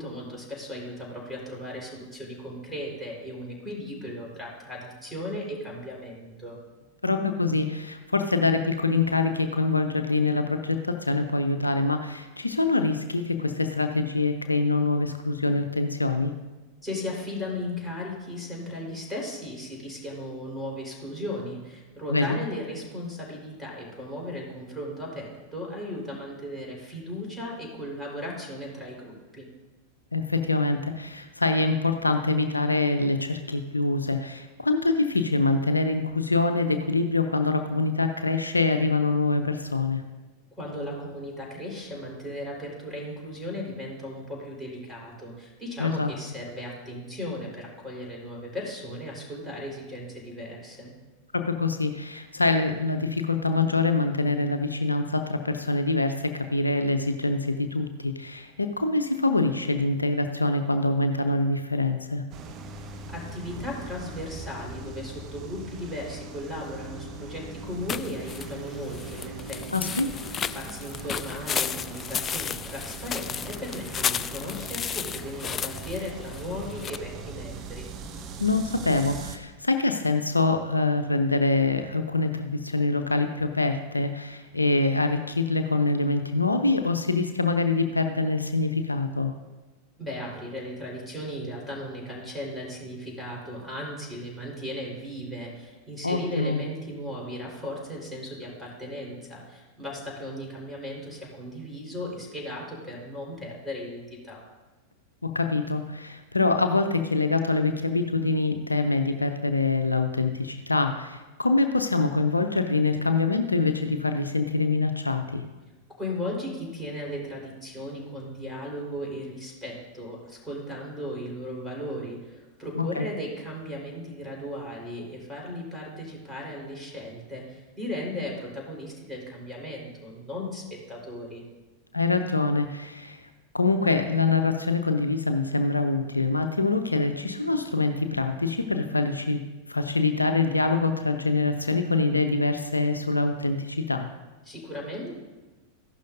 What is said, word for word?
Molto spesso aiuta proprio a trovare soluzioni concrete e un equilibrio tra tradizione e cambiamento. Proprio così. Forse dare piccoli incarichi e coinvolgerli nella progettazione può aiutare, ma ci sono rischi che queste strategie creino nuove esclusioni o tensioni? Se si affidano incarichi sempre agli stessi, si rischiano nuove esclusioni. Ruotare Vero? le responsabilità e promuovere il confronto aperto aiuta a mantenere fiducia e collaborazione tra i gruppi. Effettivamente. Sai, è importante evitare le cerchie chiuse. Quanto è difficile mantenere inclusione ed equilibrio quando la comunità cresce e arrivano nuove persone? Quando la comunità cresce, mantenere apertura e inclusione diventa un po' più delicato. Diciamo che Infatti. serve attenzione per accogliere nuove persone e ascoltare esigenze diverse. Proprio così. Sai, la difficoltà maggiore è mantenere la vicinanza tra persone diverse e capire le esigenze di tutti. E come si favorisce l'integrazione quando aumentano le differenze? Attività trasversali dove sottogruppi diversi collaborano su progetti comuni aiutano molto in Ah effetti. sì? Spazi informali e comunicazione trasparente permettono di conoscersi e prevenire barriere tra nuovi e vecchi membri. Non sapevo. Sai che ha senso, ehm, rendere alcune tradizioni locali più aperte e arricchirle con elementi nuovi o si rischia magari di perdere il significato? Beh, aprire le tradizioni in realtà non ne cancella il significato, anzi le mantiene vive. Inserire Ottimo. elementi nuovi rafforza il senso di appartenenza, basta che ogni cambiamento sia condiviso e spiegato per non perdere identità. Ho capito. Però a volte chi è legato alle vecchie abitudini teme di perdere l'autenticità. Come possiamo coinvolgerli nel cambiamento invece di farli sentire minacciati? Coinvolgi chi tiene alle tradizioni con dialogo e rispetto, ascoltando i loro valori. Ok. Proporre dei cambiamenti graduali e farli partecipare alle scelte li rende protagonisti del cambiamento, non spettatori. Hai ragione. Comunque la narrazione condivisa mi sembra utile, ma ti volevo chiedere, ci sono strumenti pratici per farci facilitare il dialogo tra generazioni con idee diverse sull'autenticità? Sicuramente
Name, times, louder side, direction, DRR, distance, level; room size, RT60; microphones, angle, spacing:
voice 1, 0.0-6.6 16.8-29.5 40.6-50.9 63.1-69.9 70.4-77.9 90.0-104.4 116.0-131.5 144.4-145.1, left 1 dB, ahead, -3 dB, 4.3 m, -36 dB
voice 2, 7.0-16.3 22.1-22.4 30.1-40.0 45.8-46.1 51.3-62.2 69.7-70.1 78.4-89.3 96.0-96.6 105.2-115.4 122.7-123.1 131.9-133.3 133.5-139.4 139.7-144.1, left 3 dB, 80° left, 7 dB, 0.6 m, -25 dB
sound 1, 62.3-79.4, right 3 dB, 30° right, 1.0 m, -40 dB
sound 2, 67.9-77.0, left 7 dB, 25° left, 0.3 m, -33 dB
15.0 x 11.5 x 2.6 m, 1.2 s
figure-of-eight pair, 90°, 0 cm